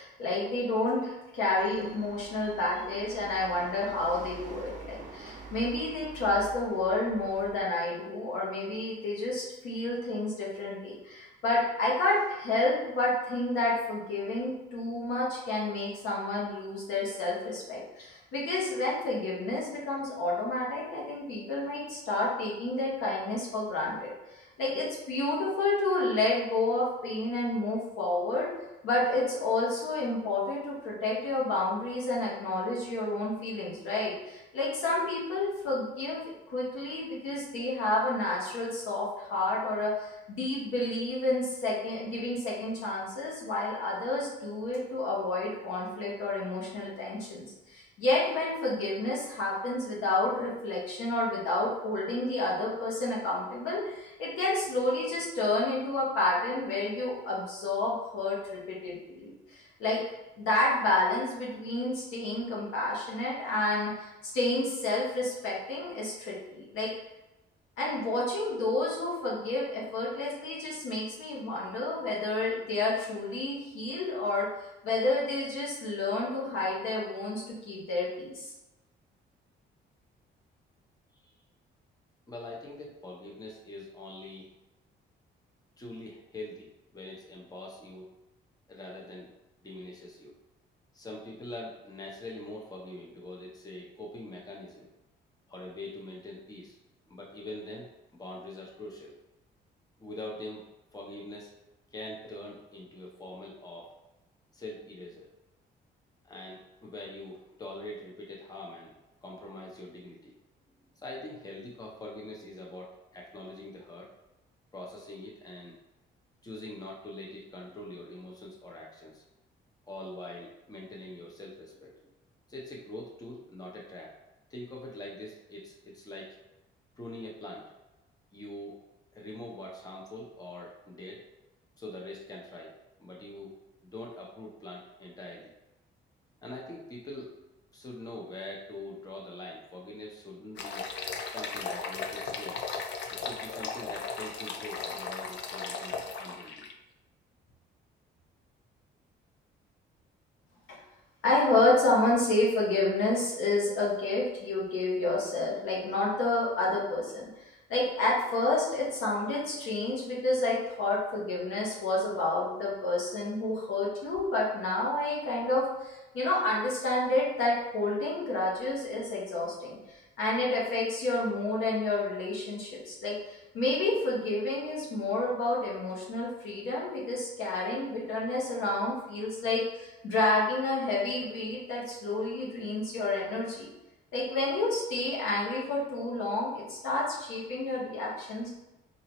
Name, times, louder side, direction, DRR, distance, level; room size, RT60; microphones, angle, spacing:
voice 1, 0.0-28.5 28.8-60.0 60.4-66.9 67.8-74.5 74.8-78.5 150.7-150.8 151.2-157.3 157.7-183.7 184.1-188.5, left 2 dB, 85° left, -5 dB, 1.2 m, -30 dB
sound 1, 1.6-7.6, right 3 dB, 40° right, 0.7 m, -47 dB
voice 2, 82.3-84.5 85.8-88.1 88.7-89.3 89.6-90.3 90.9-94.9 95.5-96.8 97.1-99.1 100.0-100.6 100.9-101.6 101.9-103.9 104.5-105.3 106.2-110.3 111.0-114.1 114.7-115.8 116.4-119.2 119.9-122.0 122.5-124.1 124.5-126.4 127.0-127.7 128.3-128.8 129.1-131.3 131.8-133.5 133.8-135.5 136.4-137.4 137.7-140.8 141.3-142.6 143.1-146.7, left 1 dB, 20° left, -2 dB, 0.8 m, -43 dB
sound 2, 140.6-146.7, left 5 dB, 60° left, 0.5 m, -36 dB
3.9 x 2.7 x 3.0 m, 0.97 s
cardioid pair, 90°, 20 cm